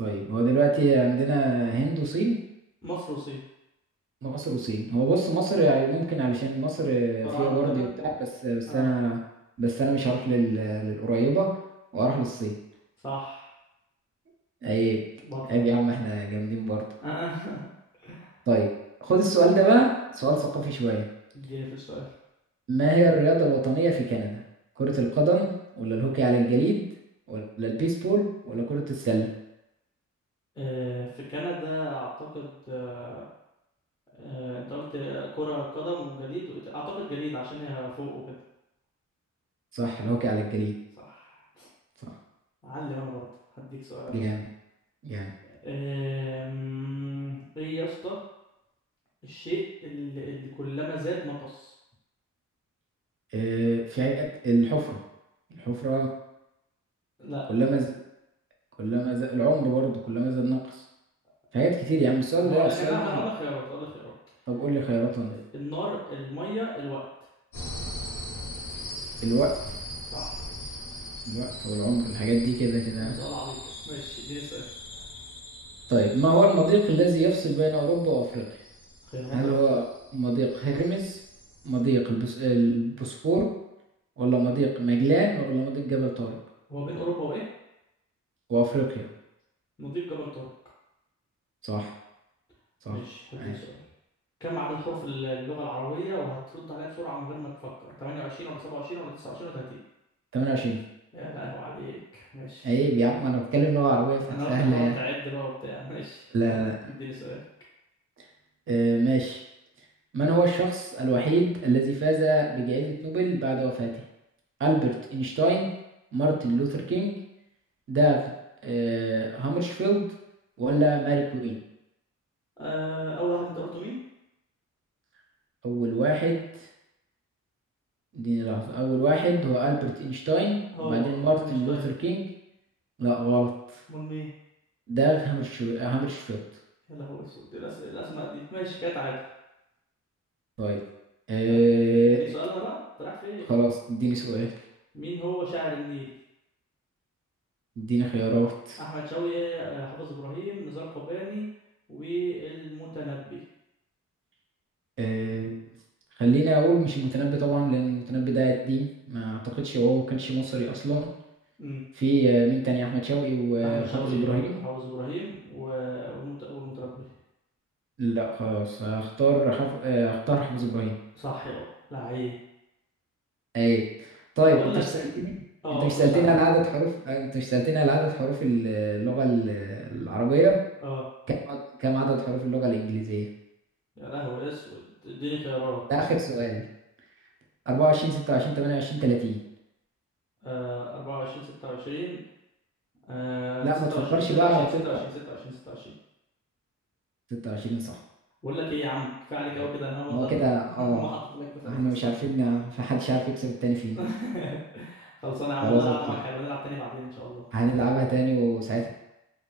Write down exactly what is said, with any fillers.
طيب هو دلوقتي عندنا هند وصين. مصر وصين. مصر وصين. هو بص مصر يعني ممكن علشان مصر فيها بردي فراعنة. وبتاع، بس بس اه. انا بس انا مش هروح لل- للقريبة، وهروح للصين. صح. عيب. عيب بطل. يا عم، احنا جامدين برضه. آه. طيب خد السؤال ده بقى، سؤال ثقافي شوية. اديني في السؤال. ما هي الرياضة الوطنية في كندا؟ كرة القدم ولا الهوكي على الجليد ولا البيسبول ولا كرة السلة؟ آه، في كندا اعتقد آه، آه، انت قلت كرة قدم وجليد، اعتقد جليد عشان هي فوق وكده. صح، الهوكي على الجليد. صح. صح. علم انا برضه هديك سؤال. جامد. جامد. آم، ايه يا اسطى الشيء اللي, اللي كلما زاد نقص؟ آه، في هيئة الحفرة. الحفرة. لا. كلما ز... كلما زاد العمر برضه، كلما زاد نقص. في حاجات كتير يا عم، السؤال ما هو ده يا جدعان، السؤال ما اقول لك ده خيارات اقول لك خيارات طب قول لي خياراتهم. النار، المية، الوقت. الوقت. صح. الوقت والعمر، الحاجات دي كده ده كده. سؤال عبيط، ماشي اديني سؤال. طيب ما هو المضيق الذي يفصل بين أوروبا وأفريقيا؟ خيارات هل يا عم. هو مضيق هرمز، مضيق البس... البوسفور، ولا مضيق مجلان، ولا مضيق جبل طارق؟ هو بين اوروبا وايه؟ وأفريقيا. نضيف جبل طارق. صح. صح. ماشي هديك عاش. سؤال. كم عدد حروف الل- اللغة العربية؟ وهترد عليها بسرعة من غير ما تفكر. تمانية وعشرين ولا سبعة وعشرين ولا تسعة وعشرين ولا تلاتين؟ ثمانية وعشرين. يا لهوي عليك، ماشي. عيب يا عم، أنا بتكلم لغة عربية انا قلت فسهلة هتقعد يعني. تعد بقى وبتاع، ماشي. لا لا. اديني سؤال. آه ماشي. من هو الشخص الوحيد الذي فاز بجائزة نوبل بعد وفاته؟ ألبرت إينشتاين، مارتن لوثر كينج، داغ آه هامرشفيلد، ولا ماري كوري؟ آه، اول واحد انت قلته مين؟ أول واحد. اديني لحظة. أول واحد هو ألبرت إينشتاين، وبعدين هو مارتن اينشتاين. لوثر كينج. لا غلط. امال مين؟ داغ هامرشفيلد هامرشفيلد. يا لهوي اسود، إيه الأس- الاسماء دي؟ ماشي كده تعادل. طيب. اديني آه سؤال انا بقى، انت رايح فين؟ خلاص اديني سؤال. مين هو شاعر النيل؟ اديني خيارات. احمد شوقي، آه، حافظ ابراهيم، نزار قباني، والمتنبي. آه خليني اقول مش المتنبي طبعا، لان المتنبي ده قديم، ما اعتقدش هو ما كانش مصري اصلا. امم في آه، مين تاني؟ احمد شوقي احمد وحافظ شوقي ابراهيم. وحافظ ابراهيم و... والمت... والمتنبي. لا خلاص، هختار حف... آه، هختار حافظ ابراهيم. صح يا لعيب. اي. طيب بقول انت مش لك. سالتني انت اه مش خش سالتني عليا. على عدد حروف آه، انت مش سالتني على عدد حروف اللغه العربيه. اه. كم عد- كم عدد حروف اللغه الانجليزيه؟ يا لهوي اسود، اديني خيارات. ده اخر سؤال. أربعة وعشرين، ستة وعشرين، ثمانية وعشرين، ثلاثين. آه اربعة وعشرين، ستة وعشرين، آه لا ما تفكرش بقى ستة وعشرين، على ستة وعشرين، فكره. ستة وعشرين، ستة وعشرين. ستة وعشرين صح. بقول لك ايه يا عم، كفايه عليك قوي كده، انا هقوم ما هو كده اتغدى. ما اه. حطيت لك احنا مش تفاصيل. عارفين، في حدش عارف يكسب التاني فينا. خلصانه يا عم، والله خلاص القعده معاك اتفقنا. حلوه، نلعب تاني بعدين ان شاء الله. هنلعبها تاني وساعتها.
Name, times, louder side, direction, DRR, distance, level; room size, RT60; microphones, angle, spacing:
voice 1, 0.0-2.4 4.2-7.9 8.2-9.2 9.6-11.5 11.9-12.5 14.6-15.0 15.5-16.8 18.5-18.7 19.0-21.1 22.7-24.4 24.8-26.8 27.3-29.3 39.7-40.7 44.1-44.4 45.0-45.3 53.3-55.0 55.6-56.1 57.5-58.0 58.8-60.8 61.5-63.2 64.5-65.3 69.2-69.5 71.2-73.2 75.9-78.4 79.3-79.8 80.1-81.2 81.6-83.5 84.2-86.4 88.5-89.1 91.6-91.9 92.9-93.0 93.4-93.5 100.3-100.8 102.6-104.9 106.3-106.7 108.7-109.4 110.1-113.9 114.6-115.7 116.1-117.1 117.9-118.2 118.6-120.0 120.6-121.6 125.6-126.4 128.1-132.2 133.0-133.5 134.9-136.4 140.6-140.8 141.3-142.3 143.5-144.5 147.8-148.8 155.0-155.6 156.2-161.1 162.0-164.6 168.0-170.9 173.5-173.8 174.4-174.8 175.2-175.3 175.7-180.6 181.5-183.3 185.9-186.6 187.7-189.4 193.6-195.0 197.4-198.0 199.5-199.6 200.1-201.1 201.7-204.0 205.6-206.2 207.5-208.9, right 2 dB, 45° right, 1 dB, 0.5 m, -24 dB
voice 2, 2.8-3.4 7.2-7.9 8.7-8.9 13.0-13.5 15.2-15.9 17.0-17.7 18.0-18.3 20.3-20.4 21.3-22.1 30.6-33.2 34.1-38.4 41.0-41.7 42.6-43.2 43.5-44.2 45.5-48.2 49.2-51.7 57.2-57.4 62.4-64.1 65.3-67.0 70.1-70.4 73.0-74.6 79.1-79.5 86.7-87.4 89.8-90.5 92.9-93.8 94.4-97.5 97.8-99.8 101.1-102.9 104.3-107.4 122.6-124.0 130.7-131.8 133.9-134.3 136.9-139.2 141.5-141.6 142.1-143.5 144.9-146.1 148.8-151.5 151.9-153.4 161.6-161.8 163.6-167.0 171.1-172.3 174.4-174.8 175.6-176.4 180.8-181.0 184.0-185.8 190.4-192.2 193.1-195.9 198.4-201.9 203.9-207.5, equal, 10° left, -5 dB, 0.5 m, -34 dB
sound 1, 67.5-81.8, left 1 dB, 75° left, 0.9 m, -40 dB
2.4 x 2.0 x 3.0 m, 0.88 s
wide cardioid pair, 125°, 30 cm